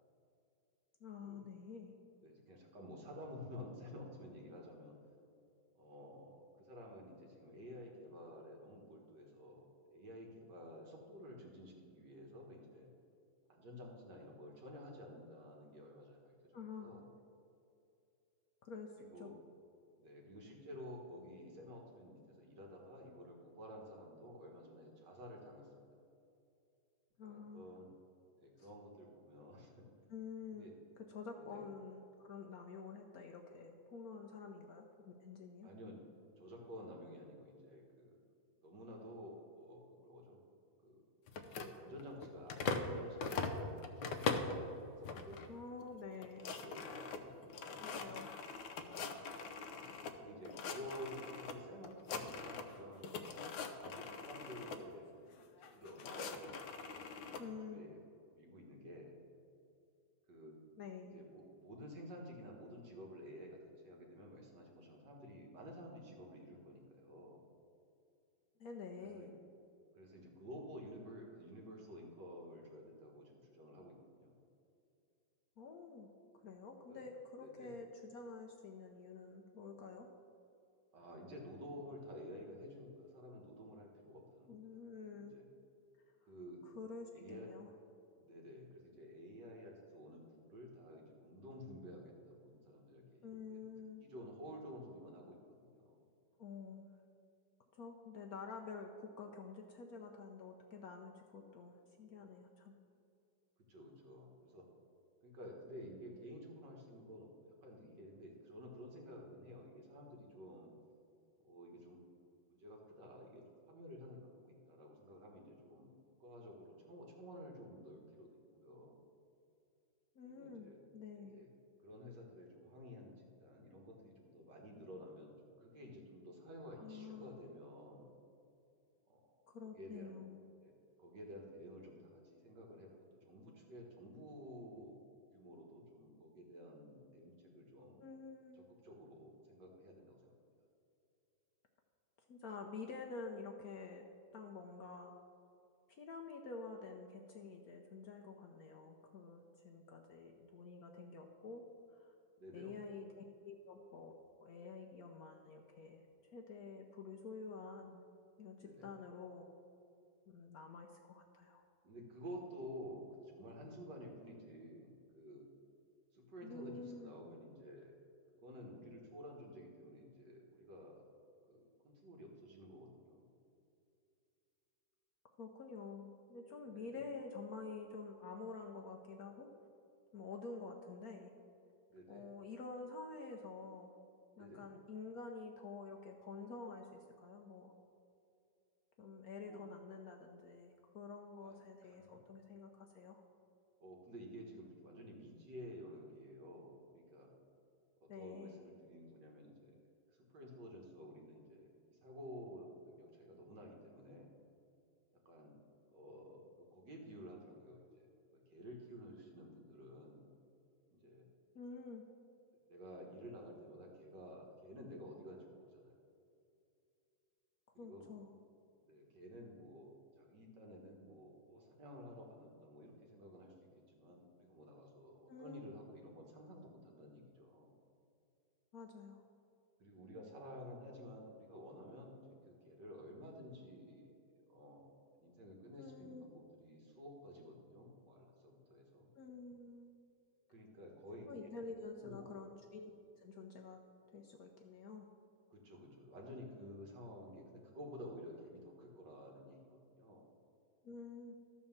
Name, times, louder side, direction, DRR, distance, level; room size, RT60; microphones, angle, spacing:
voice 1, 1.0-1.9 16.5-17.0 18.6-19.3 27.2-27.8 28.6-28.7 30.1-30.7 31.1-35.7 45.5-46.6 47.8-48.3 57.4-57.9 60.8-61.2 68.6-69.3 75.6-80.1 84.5-85.4 86.8-87.7 93.2-94.1 96.4-97.0 97.7-102.8 120.2-121.4 126.8-127.4 129.5-130.4 138.0-138.7 142.3-144.1 144.3-145.2 145.9-152.1 152.5-154.1 154.4-156.0 156.3-158.0 158.4-159.5 160.3-161.6 166.4-167.1 175.4-179.5 180.1-181.3 182.1-183.9 184.4-187.7 189.0-193.2 198.1-198.6 211.5-212.1 217.8-218.3 225.3-225.6 228.7-229.2 235.8-236.2 239.1-239.9 241.3-242.9 243.2-243.8 244.1-245.1 250.8-251.3, left 4 dB, 65° left, 2 dB, 1.0 m, -49 dB
voice 2, 2.2-5.0 5.7-9.7 9.9-12.9 13.5-16.4 16.8-17.1 19.0-19.4 20.0-25.9 27.2-27.9 28.4-29.9 30.5-30.7 31.4-31.7 35.6-36.0 36.4-38.2 38.6-40.4 40.8-41.1 41.7-45.9 46.1-48.2 49.6-58.0 58.3-59.1 60.3-60.7 61.1-67.4 69.0-69.3 69.9-74.4 76.9-77.0 77.4-77.8 80.9-84.6 85.1-85.5 86.2-86.6 87.1-87.6 88.2-93.6 94.0-96.0 103.7-104.7 105.2-110.7 111.4-112.0 112.5-115.9 116.2-119.0 120.2-120.8 121.2-121.5 121.8-128.1 129.1-130.2 130.6-130.7 131.0-133.0 133.3-135.1 135.3-138.0 138.6-140.3 152.4-152.7 158.6-158.9 161.8-165.5 166.1-168.0 168.4-171.0 171.5-173.3 176.7-177.0 181.9-182.3 184.4-184.6 189.4-189.6 191.4-191.6 191.8-192.2 193.8-197.3 198.0-199.8 200.3-204.3 205.3-205.5 205.9-210.2 210.9-211.3 212.7-215.9 217.7-218.1 218.8-223.7 223.9-227.7 229.8-234.2 234.5-234.9 235.2-239.1 240.5-241.3 242.0-242.3 245.5-250.3, equal, 65° right, 0 dB, 2.0 m, -53 dB
sound 1, 41.3-42.9 43.2-44.6 45.1-45.5 45.8-45.9 46.2-50.1 50.5-51.5 51.8-52.8 53.0-54.8 55.6-57.4, left 4 dB, 80° left, 1.4 m, -42 dB
13.0 x 4.3 x 7.1 m, 2.5 s
omnidirectional pair, 2.1 m